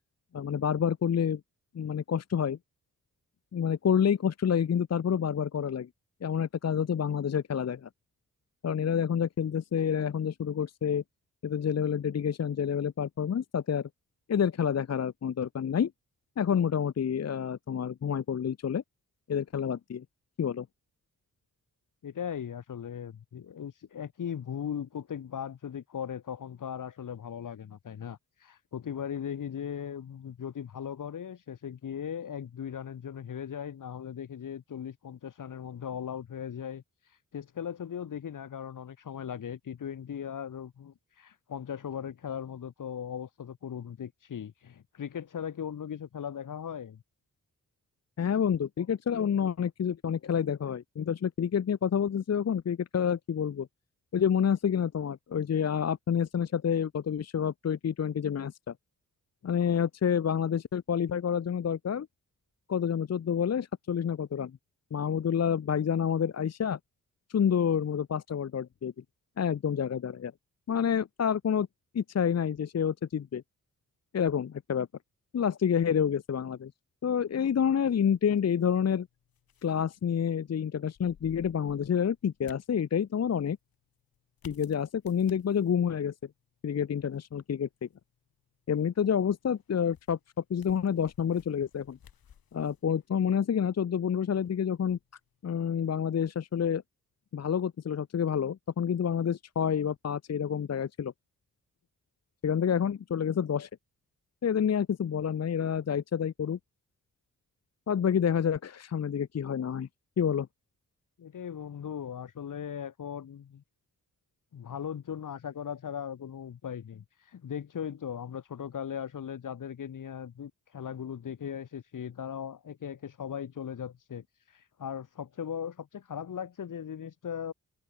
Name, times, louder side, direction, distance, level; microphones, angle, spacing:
voice 1, 0.3-1.4 1.7-2.6 3.5-5.9 6.2-7.9 8.6-11.0 11.4-13.9 14.3-15.9 16.4-18.8 19.3-20.0 20.4-20.7 48.2-53.7 54.1-58.7 59.4-62.1 62.7-64.5 64.9-66.8 67.3-68.9 69.4-70.3 70.7-71.7 71.9-73.4 74.1-74.9 75.3-76.7 77.0-79.1 79.6-83.6 84.5-86.1 86.6-87.9 88.7-90.2 90.5-92.0 92.5-95.0 95.4-96.8 97.3-101.1 102.4-103.7 104.4-106.6 107.9-109.9 110.2-110.5, left 8 dB, 45° left, 0.8 m, -28 dB
voice 2, 22.0-36.8 37.3-47.0 111.2-113.6 114.5-124.2 124.5-127.5, left 8 dB, 65° left, 1.3 m, -38 dB
sound 1, 77.9-95.9, left 8 dB, 80° left, 7.1 m, -60 dB
cardioid pair, 60°, 35 cm